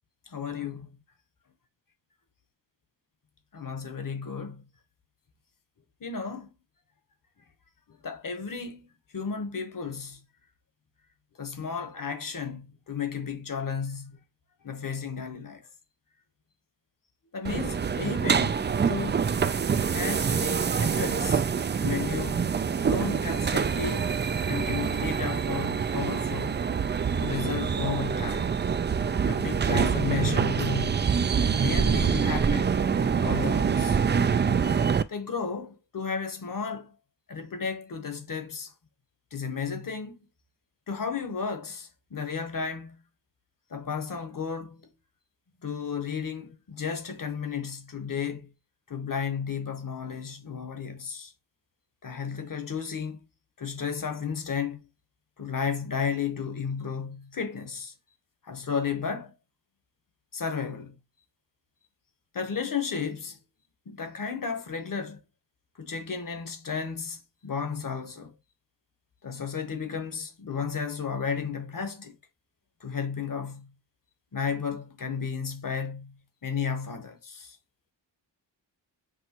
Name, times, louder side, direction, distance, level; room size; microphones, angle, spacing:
voice 1, 0.3-1.0 3.5-4.6 6.0-6.5 7.9-10.2 11.4-14.2 14.6-15.6 17.3-19.3 19.9-21.4 21.8-22.5 22.8-24.1 24.4-26.6 27.2-28.5 29.2-31.1 31.6-32.8 33.2-34.0 35.1-36.9 37.3-38.7 39.3-40.3 40.9-43.0 43.7-44.8 45.6-48.5 48.9-51.3 52.0-53.2 53.6-54.9 55.4-57.9 58.4-59.3 60.3-61.0 62.3-63.4 63.9-65.2 65.8-68.3 69.2-72.2 72.8-73.7 74.3-77.6, left 6 dB, 45° left, 1.1 m, -33 dB
sound 1, 17.4-35.0, right 6 dB, 25° right, 0.3 m, -26 dB
6.1 x 2.6 x 2.9 m
cardioid pair, 70°, 45 cm